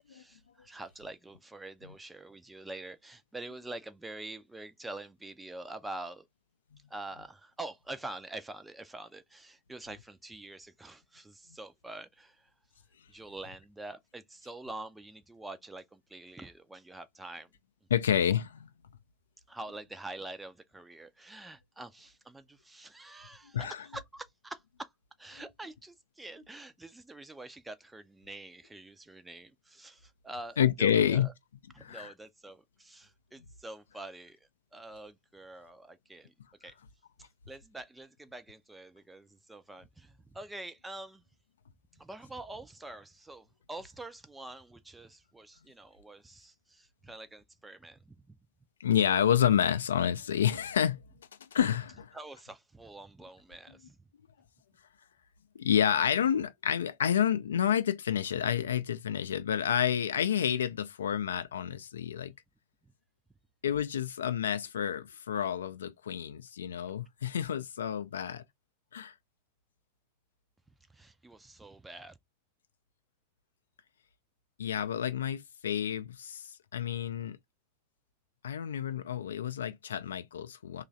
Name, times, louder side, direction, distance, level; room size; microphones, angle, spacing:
voice 1, 0.1-6.3 6.9-12.5 13.1-17.5 19.5-24.9 25.2-31.3 31.7-34.4 34.7-36.3 36.6-36.8 37.2-41.2 41.9-48.4 52.1-54.0 62.8-62.9 70.9-72.2, right 2 dB, 5° right, 0.4 m, -46 dB
voice 2, 17.9-18.7 23.5-23.8 30.6-31.3 31.8-32.1 48.8-51.0 51.5-52.2 55.5-62.3 63.6-68.4 68.9-69.1 74.6-77.4 78.4-80.8, left 9 dB, 65° left, 0.4 m, -29 dB
3.1 x 2.3 x 3.8 m
figure-of-eight pair, 90°, 0 cm